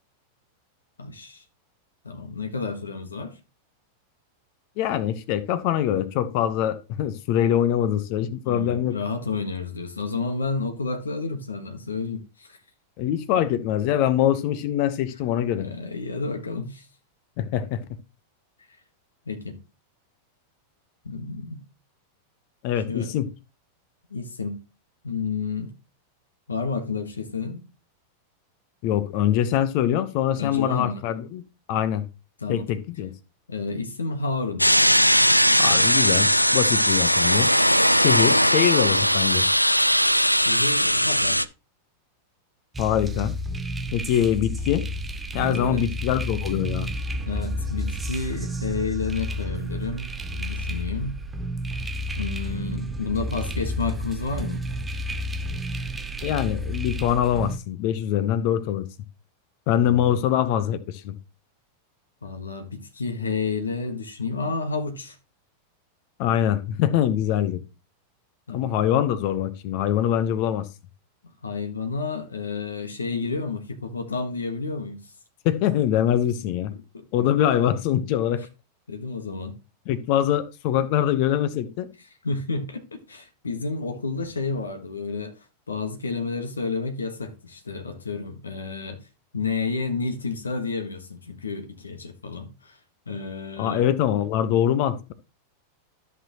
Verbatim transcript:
Yaş. Tamam. Ne kadar süremiz var? Yani işte kafana göre çok fazla süreyle oynamadığın sürece problem yok. Rahat oynuyoruz diyorsun. O zaman ben o kulaklığı alırım senden söyleyeyim. E, Hiç fark etmez ya. Ben mouse'umu şimdiden seçtim ona göre. Ee, iyi hadi bakalım. Peki. Hmm, Evet, Düşünüyorum. isim. İsim. Hmm, Var mı aklında bir şey senin? Yok. Önce sen söylüyorsun. Sonra sen Önce bana ben harf mi? ver. Aynen. Tek Tamam. tek gideceğiz. Ee, isim Harun. Abi güzel. Basit bu zaten bu. Şehir. Şehir de basit bence. Şehir Hatay. Harika. Peki bitki? Her zaman Ee, bitkiler zor oluyor ya. evet. Bitki E ile ne koyabilirim? Düşüneyim. Hmm, bunda pas geçme hakkımız var mı? Yani bir puan alamazsın. Beş üzerinden dört alırsın. Ben de mouse'a daha fazla yaklaşırım. Vallahi bitki H ile düşüneyim. Aa havuç. Aynen. Güzeldi. Ama Tamam. hayvan da zor bak şimdi. Hayvanı bence bulamazsın. Hayvana e, şeye giriyor mu? Hipopotam diyebiliyor muyuz? Demez misin ya? O da bir hayvan sonuç olarak. Dedim o zaman. Pek fazla sokaklarda göremesek de. Bizim okulda şey vardı böyle bazı kelimeleri söylemek yasaktı işte atıyorum e, N'ye Nil timsah diyemiyorsun çünkü iki hece falan. E, Aa, evet ama onlar doğru mantıklı.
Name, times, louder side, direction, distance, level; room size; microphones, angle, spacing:
voice 1, 1.0-1.4 2.0-3.4 8.5-12.6 15.6-16.9 19.3-19.6 21.0-21.6 22.7-23.2 24.1-24.6 25.0-25.7 26.5-27.6 30.3-31.0 32.4-32.7 33.5-34.7 40.3-41.5 45.3-45.9 47.2-51.2 52.2-54.6 59.7-60.2 62.2-65.2 68.5-68.8 71.4-75.1 76.9-77.1 78.9-79.6 82.2-85.3 85.7-89.0 89.3-92.8 93.1-93.8, left 4 dB, 75° left, 1.4 m, -30 dB
voice 2, 4.8-9.0 13.0-15.7 17.4-17.8 22.6-23.3 28.8-31.4 31.7-32.1 32.5-33.1 35.6-37.5 37.9-39.5 42.8-43.3 43.9-44.8 45.3-46.9 56.2-58.9 59.7-61.2 66.2-67.6 68.5-70.7 75.4-76.7 77.1-78.4 79.9-81.9 93.6-95.1, left 10 dB, 45° left, 1.0 m, -23 dB
sound 1, 34.6-41.4, equal, 90° left, 0.4 m, -19 dB
sound 2, 42.7-57.6, equal, 15° right, 0.8 m, -31 dB
13.0 x 6.0 x 3.0 m
figure-of-eight pair, 90°, 0 cm